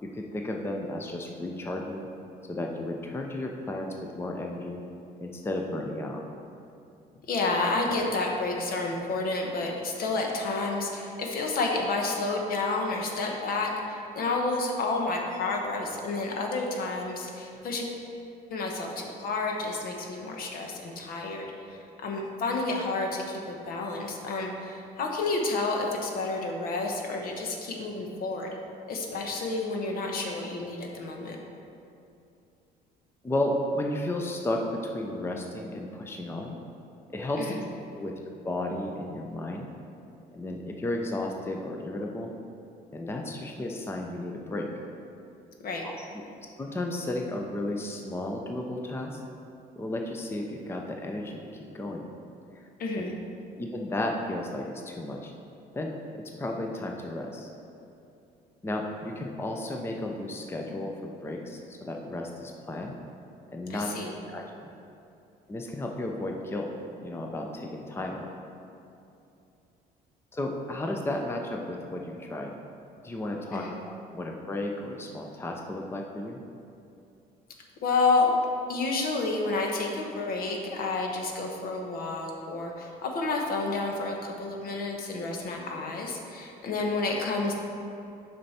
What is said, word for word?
You can think of them as just recharging so that you return to your plans with more energy instead of burning out. Yeah, I get that breaks are important, but still at times it feels like if I slow down or step back, then I'll lose all my progress. And then other times, pushing myself too hard just makes me more stressed and tired. I'm finding it hard to keep a balance. Um, how can you tell if it's better to rest or to just keep moving forward, especially when you're not sure what you need at the moment? Well, when you feel stuck between resting and pushing on, it helps to check Mhm. in with your body and your mind. And then if you're exhausted or irritable, then that's usually a sign you need a break. Right. Also, sometimes setting a really small, doable task will let you see if you've got the energy to keep going. If Mhm. even that feels like it's too much, then it's probably time to rest. Now, you can also make a loose schedule for breaks so that rest is planned and I not just see. imagined. And this can help you avoid guilt, you know, about taking time off. So, how does that match up with what you've tried? Do you want to talk Mhm. about what a break or a small task will look like for you? Well, usually when I take a break, I just go for a walk or I'll put my phone down for a couple of minutes and rest my eyes. And then when it comes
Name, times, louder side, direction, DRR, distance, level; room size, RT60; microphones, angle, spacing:
voice 1, 0.0-2.1 2.5-4.8 5.2-6.2 33.2-36.6 37.1-37.6 37.9-38.1 38.4-39.7 40.3-42.3 42.9-44.7 46.0-46.1 46.6-49.2 49.8-52.1 52.5-52.7 53.6-55.3 55.7-57.5 58.6-62.9 63.5-63.9 64.3-64.7 65.5-66.7 67.0-68.3 70.3-72.6 73.0-76.4, left 1 dB, 15° left, 1 dB, 0.6 m, -33 dB
voice 2, 7.3-17.9 18.5-28.5 28.9-31.4 37.4-37.6 45.6-45.8 52.8-53.1 63.7-64.1 73.5-73.8 77.8-78.4 78.7-87.5, left 3 dB, 60° left, 1 dB, 1.1 m, -30 dB
7.5 x 5.4 x 4.3 m, 2.7 s
cardioid pair, 110°, 17 cm